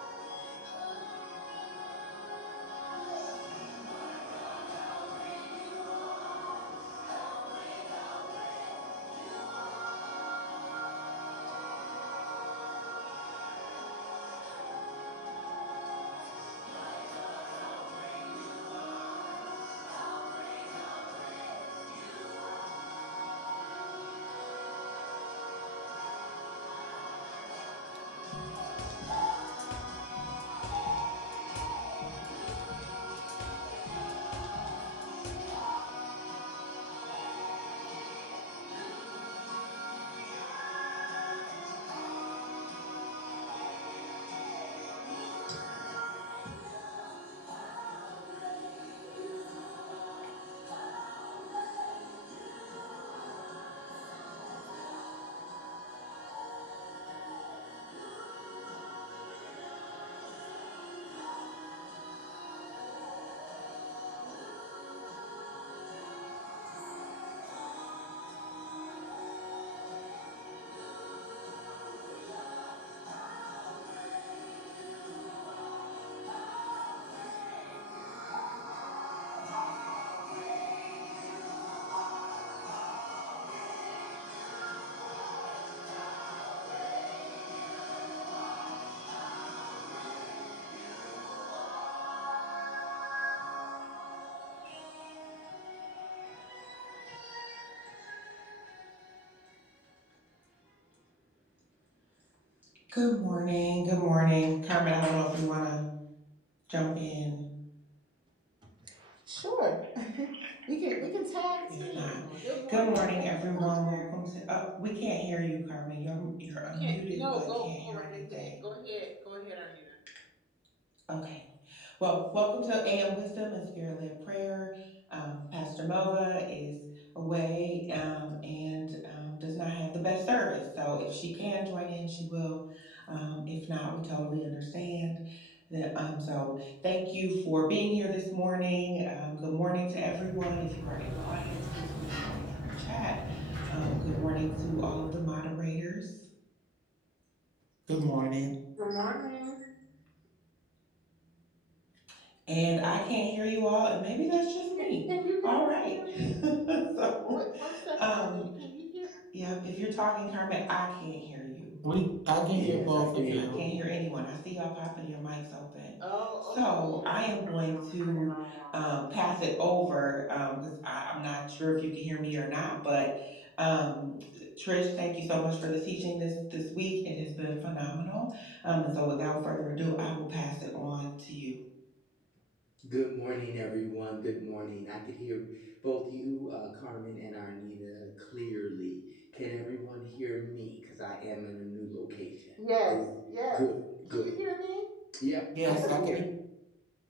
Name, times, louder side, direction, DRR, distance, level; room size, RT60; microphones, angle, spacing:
voice 1, 0.0-100.2 100.6-100.7 102.9-105.8 106.7-107.4 111.7-118.7 121.1-146.3 152.1-155.1 155.4-158.7 159.3-161.8 163.4-181.6, equal, 10° right, -8 dB, 1.4 m, -36 dB
sound 1, 28.3-31.1 31.3-32.9 33.2-35.5, left 2 dB, 75° left, 0.5 m, -45 dB
voice 2, 108.9-112.8 113.3-114.1 116.8-120.0 148.8-149.7 154.8-156.4 157.3-159.2 166.0-166.6 166.8-167.0 167.5-168.7 192.6-193.0 193.3-193.6 194.1-194.8 195.8-195.9, right 1 dB, 25° right, -1 dB, 0.7 m, -36 dB
Sliding door, 140.0-145.3, equal, 90° right, 1.4 m, -37 dB
voice 3, 147.9-148.5 161.8-163.6 195.6-196.2, right 2 dB, 65° right, 2 dB, 0.7 m, -30 dB
voice 4, 162.5-163.8 182.8-192.6 192.9-193.1 193.5-193.7 194.0-194.3 195.2-196.2, right 1 dB, 55° left, -5 dB, 1.1 m, -37 dB
3.6 x 3.0 x 3.1 m, 0.85 s
head